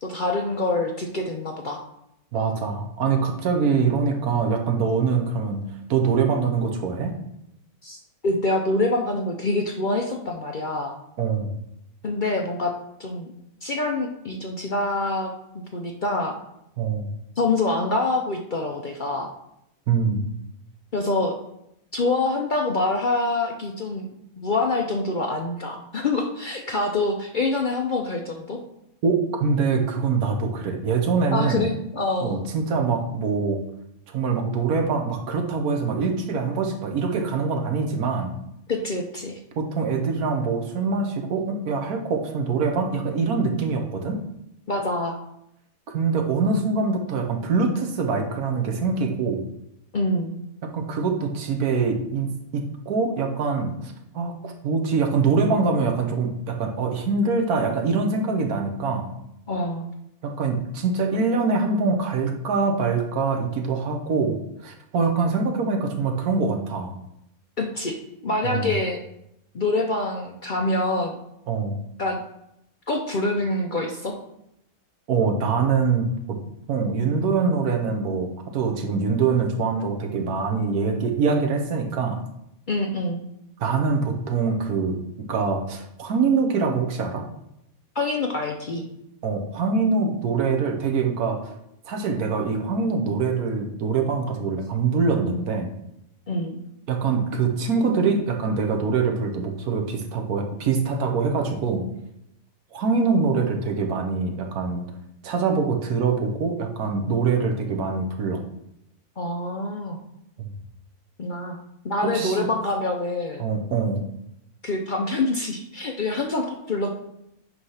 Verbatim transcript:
또 다른 걸 듣게 됐나 보다. 맞아. 아니, 갑자기 이러니까 약간 너는 그러면 너 노래방 가는 거 좋아해? 근데 내가 노래방 가는 걸 되게 좋아했었단 말이야. 어, 근데 뭔가 좀 시간이 좀 지나 보니까 어, 점점 안 가고 있더라고, 내가. 음, 그래서 좋아한다고 말하기 좀 무안할 정도로 안 가. 가도 일 년에 한 번 갈 정도? 오, 근데 그건 나도 그래. 아, 그래? 예전에는, 어, 어. 진짜 막 뭐, 정말 막 노래방, 막 그렇다고 해서 막 일주일에 한 번씩 막 이렇게 가는 건 아니지만, 그치, 그치. 보통 애들이랑 뭐 술 마시고, 어, 야, 할 거 없으면 노래방? 약간 이런 느낌이었거든? 맞아. 근데 어느 순간부터 약간 블루투스 마이크라는 게 생기고, 응. 약간 그것도 집에 있, 있고, 약간, 아, 굳이, 약간 노래방 가면 약간 조금, 약간, 어, 힘들다. 약간 이런 생각이 나니까, 어. 약간 진짜 일 년에 한 번 갈까 말까이기도 하고, 어, 약간 생각해보니까 정말 그런 것 같아. 그치. 어, 만약에 노래방 가면 어, 약간 꼭 부르는 거 있어? 어, 나는 보통 윤도현 노래는 뭐, 하도 지금 윤도현을 좋아한다고 되게 많이 얘기, 이야기를 했으니까, 응, 응. 나는 보통 그, 그니까, 황인욱이라고 혹시 알아? 황인욱 알지? 어, 황인욱 노래를 되게, 그니까, 사실 내가 이 황인욱 노래를 노래방 가서 원래 안 불렀는데, 응. 약간 그 친구들이 약간 내가 노래를 부를 때 목소리가 비슷하고, 비슷하다고 해가지고, 황인욱 노래를 되게 많이 약간 찾아보고 들어보고, 약간 노래를 되게 많이 불러. 아, 나. 나는 혹시, 노래방 어, 가면은 어, 그 반편지를 항상 꼭 불러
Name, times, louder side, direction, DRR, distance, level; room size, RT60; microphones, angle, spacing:
voice 1, 0.0-1.8 7.8-8.0 8.2-10.9 12.0-12.7 13.0-13.3 13.6-16.4 17.4-19.3 20.9-21.3 21.9-24.1 24.4-28.6 31.3-32.4 38.7-39.4 44.7-45.2 49.9-50.4 59.5-59.9 67.6-68.0 68.2-69.0 69.5-71.2 72.0-72.2 72.9-74.2 82.7-83.2 88.0-88.9 96.3-96.6 109.2-110.0 111.2-111.6 111.8-113.4 114.6-116.9, left 2 dB, 50° left, 2 dB, 0.6 m, -25 dB
voice 2, 2.3-5.6 5.9-7.1 11.2-11.5 16.8-17.1 19.9-20.2 29.0-31.6 32.2-33.6 34.1-38.3 39.6-44.2 45.9-49.4 50.6-59.1 60.2-67.0 68.4-68.8 71.5-71.8 75.1-76.4 76.7-82.2 83.6-87.3 89.2-91.5 91.8-95.7 96.9-101.9 102.7-104.8 105.2-108.4 110.4-110.5 112.1-112.5 113.4-114.0, right 4 dB, 85° right, 3 dB, 1.5 m, -24 dB
8.9 x 3.2 x 5.6 m, 0.80 s
omnidirectional pair, 1.5 m